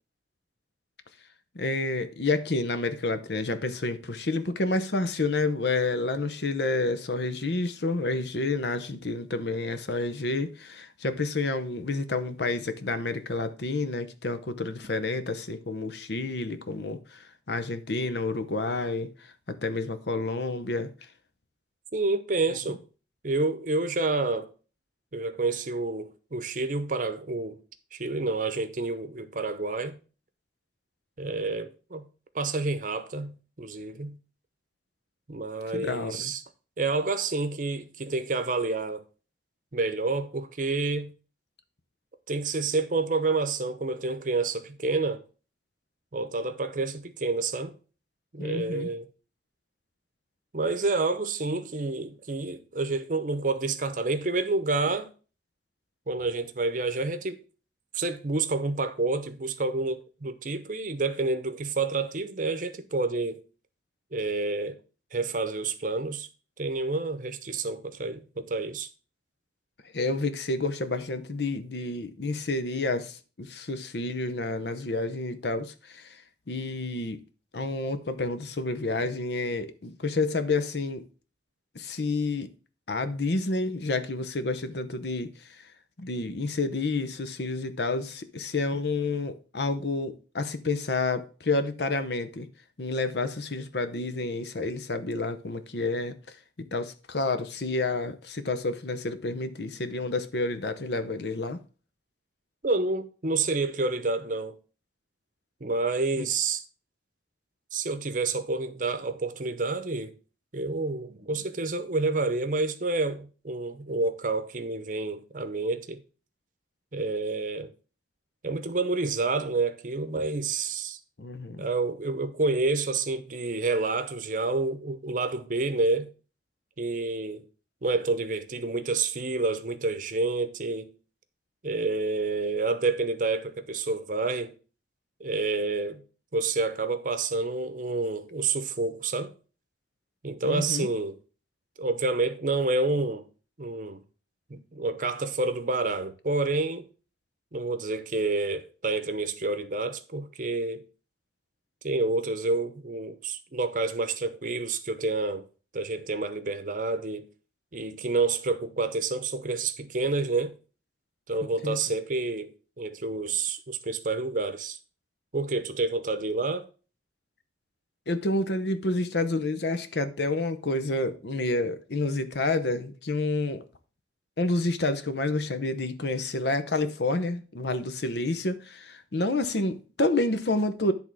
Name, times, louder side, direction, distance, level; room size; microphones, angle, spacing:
voice 1, 1.5-19.1 19.5-20.9 22.5-22.6 35.7-36.3 48.4-48.9 69.9-76.2 76.5-77.2 77.5-81.1 81.7-82.5 82.9-85.3 86.0-92.5 92.8-96.2 96.6-101.6 106.2-106.3 121.2-121.6 140.4-140.9 161.6-161.8 168.1-173.6 174.4-180.9, left 2 dB, 65° left, 0.8 m, -29 dB
voice 2, 21.9-22.8 23.2-24.5 25.1-27.6 27.9-30.0 31.2-32.1 32.3-34.2 35.3-36.4 36.8-39.0 39.7-41.1 42.3-45.2 46.1-47.8 48.3-49.1 50.5-55.1 56.1-57.4 57.9-63.4 64.1-64.8 65.1-66.3 66.6-68.9 102.6-104.6 105.6-106.6 107.7-110.1 110.5-116.0 116.9-117.7 118.4-121.0 121.6-126.1 126.8-127.5 127.8-130.9 131.6-134.5 135.2-136.0 136.3-139.3 140.2-141.2 141.8-143.3 143.6-144.0 144.5-146.8 147.5-150.8 151.8-155.4 155.7-157.3 157.7-160.5 161.3-162.5 162.8-164.8 165.3-166.7, right 3 dB, 45° right, 0.8 m, -28 dB
10.5 x 3.6 x 6.1 m
head